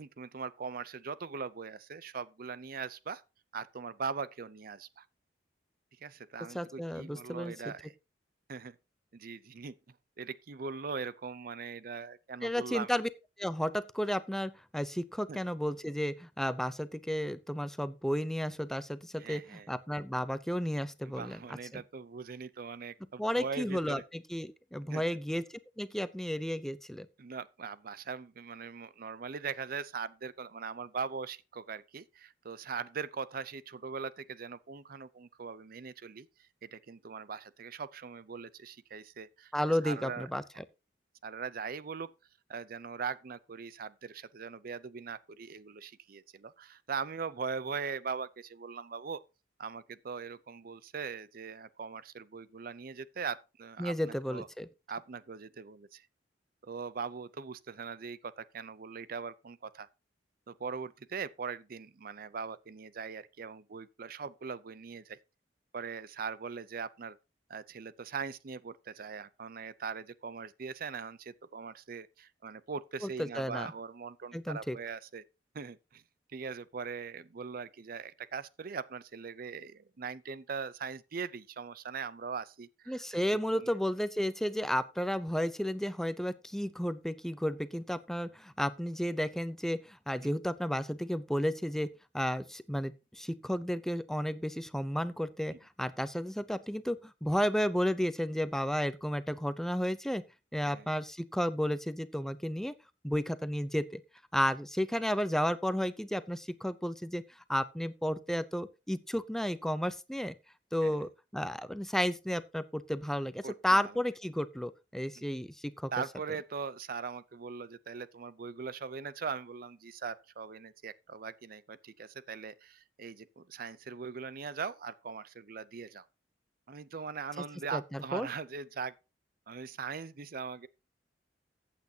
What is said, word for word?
তুমি তোমার কমার্সের যতগুলা বই আছে সবগুলা নিয়ে আসবা। আর তোমার বাবাকেও নিয়ে আসবা। ঠিক আছে? তো আমি আচ্ছা, তো আচ্ছা কি বুঝতে বলল পেরেছি এটা ঠিক। জি, জি। এটা কি বলল এরকম মানে এটা কেন এটা বললাম? চিন্তার বিষয় যে হঠাৎ করে আপনার আ শিক্ষক কেন বলছে যে আ বাসা থেকে তোমার সব বই নিয়ে আসো তার সাথে, সাথে হ্যাঁ, হ্যাঁ। আপনার বাবাকেও নিয়ে আসতে বাহ! বললেন। মানে আচ্ছা। এটা তো বুঝেনি তো মানে একটা পরে কি ভয়ের হলো? ভিতরে আপনি কি ভয়ে গিয়েছিলেন নাকি আপনি এড়িয়ে গিয়েছিলেন? না আ বাসার মানে ম নরমালি দেখা যায় স্যারদের কথা মানে আমার বাবাও শিক্ষক আরকি। তো স্যারদের কথা সেই ছোটবেলা থেকে যেন পুঙ্খানুপুঙ্খভাবে মেনে চলি, এটা কিন্তু মানে বাসা থেকে সবসময় বলেছে, শিখাইছে। যে ভালো দিক স্যাররা আপনার বাসার। স্যারেরা যাই বলুক আ যেন রাগ না করি, স্যারদের সাথে যেন বেয়াদবি না করি এগুলো শিখিয়েছিল। তো আমিও ভয়ে, ভয়ে বাবাকে এসে বললাম, "বাবু আমাকে তো এরকম বলছে যে কমার্সের বইগুলা নিয়ে যেতে আপ নিয়ে যেতে আপনাকেও বলেছে। আপনাকেও যেতে বলেছে।" তো বাবু তো বুঝতেছে না যে এই কথা কেন বলল, এটা আবার কোন কথা? তো পরবর্তীতে পরের দিন মানে বাবাকে নিয়ে যাই আরকি এবং বইগুলা সবগুলা বই নিয়ে যাই। পরে স্যার বলে যে, "আপনার আ ছেলে তো সায়েন্স নিয়ে পড়তে চায়। এখন এ তারে যে কমার্স দিয়েছেন এখন সে তো কমার্সে মানে পড়তেছেই করতে না চায় বা না। ওর মন-টন একদম খারাপ ঠিক। হয়ে আছে।" ঠিক আছে? পরে বলল আরকি যে, "একটা কাজ করি আপনার ছেলেরে নয় দশ টা সায়েন্স দিয়ে দেই। সমস্যা নাই আমরাও আছি।" মানে সে এই মূলত বলে বলতে চেয়েছে যে আপনারা ভয়ে ছিলেন যে হয়তোবা কি ঘটবে, কি ঘটবে? কিন্তু আপনার আপনি যে দেখেন যে আ যেহেতু আপনার বাসা থেকে বলেছে যে আ সি মানে শিক্ষকদেরকে অনেক বেশি সম্মান করতে। আর তার সাথে, সাথে আপনি কিন্তু ভয়ে, ভয়ে বলে দিয়েছেন যে, "বাবা এরকম একটা ঘটনা হয়েছে। এ হ্যাঁ, আপনার শিক্ষক বলেছে যে তোমাকে নিয়ে বই খাতা নিয়ে যেতে।" আর সেখানে আবার যাওয়ার পর হয় কি যে আপনার শিক্ষক বলছে যে, "আপনি পড়তে এত ইচ্ছুক না এই কমার্স নিয়ে। তো হ্যাঁ, হ্যাঁ। আ মানে সায়েন্স নিয়ে আপনার পড়তে ভালো লাগে।" আচ্ছা পড়তে ভালো তারপরে কি ঘটলো এই সেই শিক্ষকের সাথে? তারপরে তো স্যার আমাকে বলল যে, "তাইলে তোমার বইগুলা সব এনেছো?" আমি বললাম, "জি স্যার, সব এনেছি। একটাও বাকি নাই।" কয়, "ঠিক আছে, তাইলে এই যে সায়েন্সের বইগুলা নিয়া যাও আর কমার্সের গুলা দিয়ে যাও।" আমি তো মানে আচ্ছা, আচ্ছা, আনন্দে আচ্ছা তারপর? আত্মহারা যে যাক আমি সায়েন্স দিছে আমাকে।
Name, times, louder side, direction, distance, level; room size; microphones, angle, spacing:
voice 1, 0.0-3.2 3.5-5.1 6.0-7.9 8.5-8.8 9.1-9.8 10.2-13.0 15.3-15.4 19.2-19.7 21.0-24.0 24.9-25.0 27.2-40.3 41.2-42.1 42.5-49.2 49.6-54.5 54.9-56.1 56.6-59.9 60.5-65.2 65.7-67.2 67.5-75.2 75.5-76.0 76.3-83.7 90.2-90.3 100.6-100.9 110.8-111.0 113.4-114.0 115.9-126.0 126.7-128.9 129.5-130.7, right 5 dB, 55° right, 0.5 m, -41 dB
voice 2, 6.5-7.5 12.4-13.1 13.4-21.4 21.7-21.8 23.2-25.4 25.8-27.1 39.5-40.4 53.8-54.7 73.2-73.7 74.3-74.8 82.9-91.9 92.1-100.2 100.5-102.7 103.0-104.0 104.3-107.2 107.5-110.3 110.7-115.5 115.8-115.9 127.7-128.3, equal, ahead, 0.5 m, -32 dB
15.0 x 8.5 x 2.8 m
head